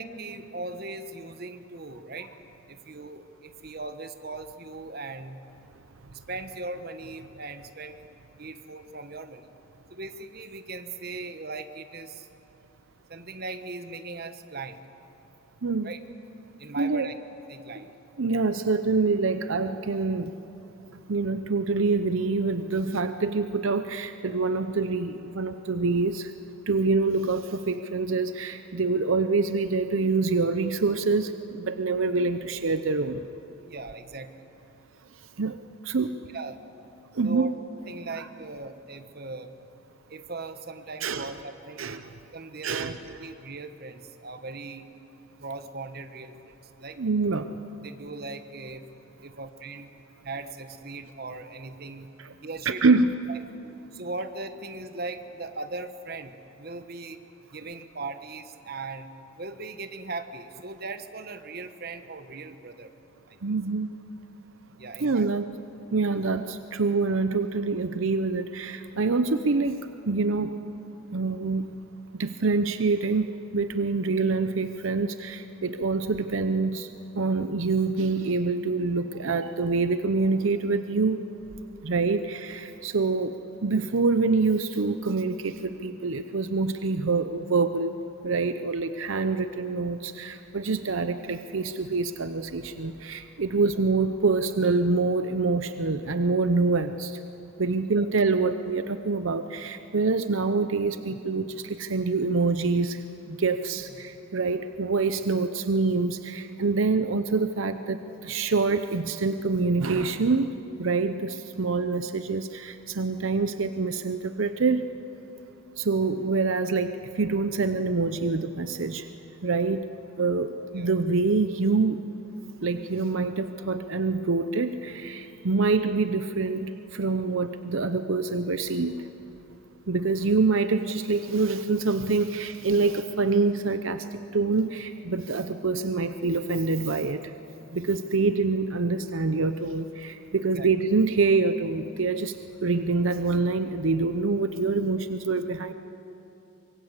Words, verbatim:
he always using to, right? If you if he always calls you and spends your money and spend eat food from your money. So basically we can say like it is something like he is making us client, right? In my word I can say client. Yeah, certainly. Like, I can, you know, totally agree with the fact that you put out that one of the le- one of the ways to, you know, look out for fake friends is they would always be there to use your resources, but never willing to share their own. Yeah, exactly. Yeah. So, Yeah. So thing like uh, if uh, if uh, sometimes what happens, some there are very real friends, uh, very cross bonded real friends. Like no. they do like if if a friend had succeed or anything he achieved in his life. So what the thing is like the other friend will be giving parties and will be getting happy. So that's called a real friend or real brother, I can say. Yeah, in Yeah, my that's yeah, that's true, and I totally agree with it. I also feel like you know, um, differentiating between real and fake friends. It also depends on you being able to look at the way they communicate with you, right? So before, when you used to communicate with people, it was mostly her- verbal, right, or like handwritten notes, or just direct, like face-to-face conversation. It was more personal, more emotional, and more nuanced, where you can tell what we are talking about. Whereas nowadays, people would just like send you emojis, gifs, right, voice notes, memes, and then also the fact that the short, instant communication, right, the small messages sometimes get misinterpreted. So, whereas, like, if you don't send an emoji with a message, right, uh, the way you, like, you know, might have thought and wrote it might be different from what the other person perceived. Because you might have just, like, you know, written something in like a funny, sarcastic tone, but the other person might feel offended by it because they didn't understand your tone, because they exactly. didn't hear your tone. They are just reading that one line and they don't know what your emotions were behind.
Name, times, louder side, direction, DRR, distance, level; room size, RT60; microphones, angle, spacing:
voice 1, 0.0-2.3 2.7-5.4 6.3-8.0 8.4-9.5 9.9-12.3 13.1-14.8 15.8-16.0 16.6-17.1 17.5-17.9 33.6-34.3 36.3-36.6 37.2-37.5 37.9-39.5 40.1-41.8 42.3-44.9 45.4-46.5 46.8-47.0 47.8-48.8 49.2-49.9 50.2-52.1 52.4-53.0 53.3-53.4 53.9-57.2 57.5-59.1 59.4-62.9 63.3-63.6 64.8-65.3 82.1-82.2 98.0-98.1 120.8-120.9 140.5-140.7, right 3 dB, 50° right, 9 dB, 1.2 m, -39 dB
voice 2, 15.6-15.9 16.8-17.1 17.7-17.9 18.2-20.3 21.1-26.3 26.7-33.2 35.4-36.1 37.1-37.5 37.8-38.3 41.0-41.4 41.8-42.2 42.6-43.3 47.0-47.5 52.2-52.3 52.6-53.2 63.4-63.9 65.0-65.5 65.9-70.6 71.1-71.7 72.2-81.2 81.8-83.3 83.6-88.0 88.2-97.2 97.6-103.0 103.3-114.9 115.8-119.1 119.4-119.9 120.2-122.0 122.6-129.1 129.9-137.3 137.7-145.7, right 3 dB, 80° right, 10 dB, 0.7 m, -26 dB
25.0 x 22.5 x 8.2 m, 3.0 s
head